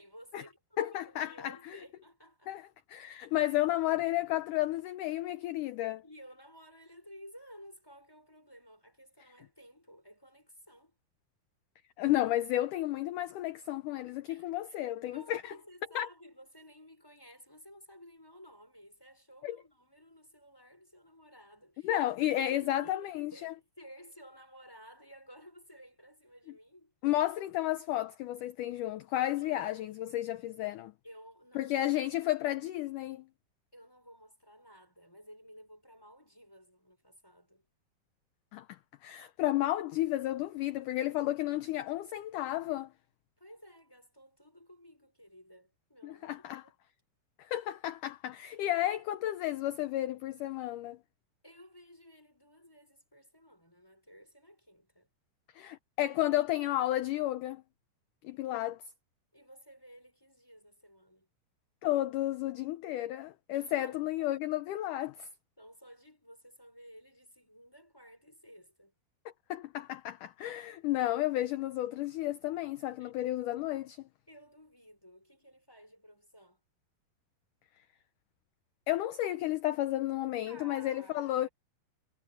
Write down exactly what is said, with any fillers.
Mas eu namoro ele há quatro anos e meio, minha querida. E eu namoro ele há três anos. Qual que é o problema? A questão não é tempo, é conexão. Não, mas eu tenho muito mais conexão com eles do que com você. Eu tenho Como certeza. você sabe? Você nem me conhece, você não sabe nem meu nome. Você achou meu número no celular do seu namorado. Não, e é exatamente. Ser seu namorado e agora você vem pra cima de mim? Mostra então as fotos que vocês têm junto. Quais viagens vocês já fizeram? Eu não Porque a vou, gente foi pra Disney. eu não vou mostrar nada, mas ele me levou pra Maldivas no ano passado. Pra Maldivas, eu duvido, porque ele falou que não tinha um centavo. Pois é, gastou tudo comigo, querida. Meu amor. E aí, quantas vezes você vê ele por semana? Eu vejo ele duas vezes por semana, na terça e na quinta. É quando eu tenho aula de yoga e pilates. E você vê ele que dias na semana? Todos, o dia inteiro. Exceto no yoga e no pilates. Então só de você só vê ele de segunda, quarta e sexta. Não, eu vejo nos outros dias também, só que no período da noite. Eu duvido. O que que ele faz de profissão? Eu não sei o que ele está fazendo no momento, mas ele Ah, falou.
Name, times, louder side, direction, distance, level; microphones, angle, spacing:
voice 1, 0.0-2.5 6.0-10.9 14.3-14.5 14.8-22.0 22.2-26.9 29.4-29.7 31.0-32.0 33.7-37.6 40.8-41.3 43.4-46.7 51.4-55.1 59.3-61.3 63.5-64.0 65.6-68.9 70.7-70.9 73.0-73.1 74.3-76.6 80.4-81.5, equal, 5° left, 5.0 m, -55 dB
voice 2, 0.8-1.8 2.5-2.6 2.9-6.0 12.0-15.5 16.0-16.1 19.4-19.6 21.8-23.5 27.0-30.9 31.6-33.3 38.5-42.9 46.0-46.6 47.4-51.0 55.6-57.6 58.2-58.8 61.8-65.3 69.5-74.0 78.9-81.5, left 14 dB, 85° left, 1.8 m, -32 dB
omnidirectional pair, 4.5 m